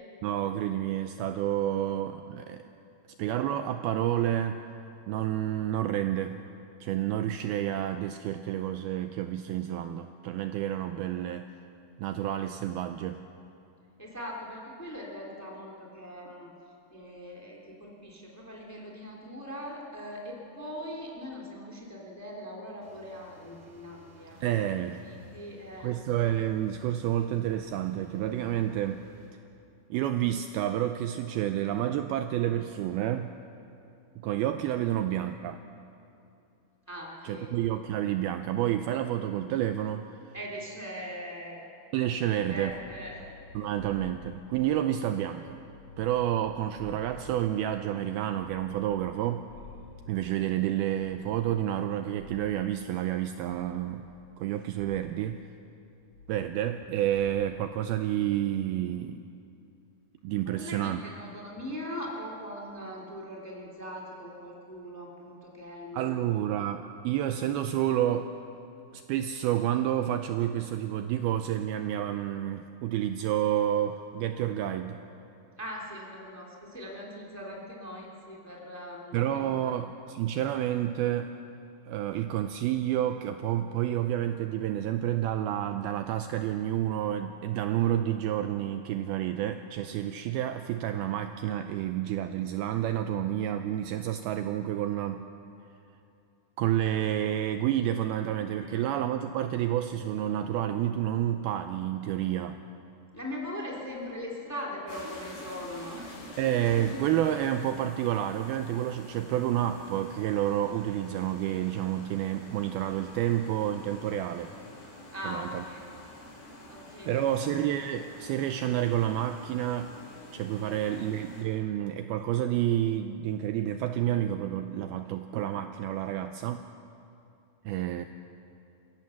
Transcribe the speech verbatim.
No, credimi, è stato... eh, spiegarlo a parole non, non rende, cioè non riuscirei a descriverti le cose che ho visto in Islanda, talmente che erano belle, naturali e selvagge. Esatto, perché quello è in realtà molto che, mh, eh, che colpisce proprio a livello di natura, eh, e poi noi non siamo riusciti a vedere l'aurora boreale in Finlandia. Eh, Quindi, eh, questo è un discorso molto interessante perché praticamente io l'ho vista, però che succede? La maggior parte delle persone con gli occhi la vedono bianca, ah, ok. cioè tu con gli occhi la vedi bianca, poi fai la foto col telefono Ed esce ed esce verde, verde. fondamentalmente. Quindi io l'ho vista bianca, però ho conosciuto un ragazzo in viaggio americano che era un fotografo, mi fece vedere delle foto di un'aurora che, che lui aveva visto e l'aveva vista con gli occhi suoi verdi, verde, è qualcosa di, di Ma l'hai vista in impressionante. autonomia o con eh, tour organizzati con qualcuno appunto che iniziava? Allora, io essendo solo, spesso quando faccio que- questo tipo di cose mi, mi- mm, utilizzo Get Your Guide. Ah sì, lo conosco, sì, l'abbiamo utilizzato anche noi, sì, per, ehm, Però sinceramente eh, il consiglio, che po- poi ovviamente dipende sempre dalla, dalla tasca di ognuno e, e dal numero di giorni che vi farete, cioè se riuscite a affittare una macchina e vi girate l'Islanda in autonomia, quindi senza stare comunque con, con le guide fondamentalmente, perché là la maggior parte dei posti sono naturali, quindi tu non paghi in teoria. La mia paura è sempre l'estate però come sono. Eh, quello è un po' particolare, ovviamente quello c'è c'è proprio un'app che loro utilizzano che diciamo tiene monitorato il tempo in tempo reale, Ah, fondamentalmente. ok. Ok, Però se, quindi... rie- se riesci ad andare con la macchina, cioè puoi fare le- le- è qualcosa di, di incredibile. Infatti il mio amico proprio l'ha fatto con la macchina o la ragazza.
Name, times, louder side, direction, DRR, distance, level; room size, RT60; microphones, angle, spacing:
voice 1, 0.2-2.6 3.2-4.6 5.1-6.4 6.8-11.5 12.0-13.2 24.4-25.0 25.8-29.0 29.9-33.3 34.2-35.6 37.2-40.1 41.9-42.8 43.6-45.6 46.0-49.5 50.1-54.1 54.4-55.4 56.3-59.2 60.2-61.0 65.9-68.3 68.9-75.0 79.1-81.3 81.9-95.3 96.6-102.6 106.4-114.5 115.2-115.6 117.1-120.0 120.3-126.7 127.7-128.0, right 11 dB, 90° right, 8 dB, 2.2 m, -29 dB
voice 2, 14.0-16.5 16.9-24.4 25.0-25.9 34.8-34.9 36.9-37.6 40.3-41.6 42.2-43.2 60.4-66.3 75.6-79.7 98.5-98.9 103.1-106.1 115.1-115.9 116.7-117.1 120.6-121.0, equal, 5° left, -1 dB, 2.1 m, -41 dB
sound 1, 22.8-29.4, right 2 dB, 30° right, 3.0 m, -56 dB
sound 2, 42.5-44.9 45.4-47.9 48.3-50.5 51.0-52.9 53.5-54.5 54.7-55.2 56.1-56.8 57.1-57.6, left 3 dB, 50° left, 1.9 m, -51 dB
sound 3, 104.9-121.4, left 1 dB, 70° left, 7.7 m, -47 dB
27.0 x 16.0 x 7.1 m, 2.7 s
omnidirectional pair, 5.1 m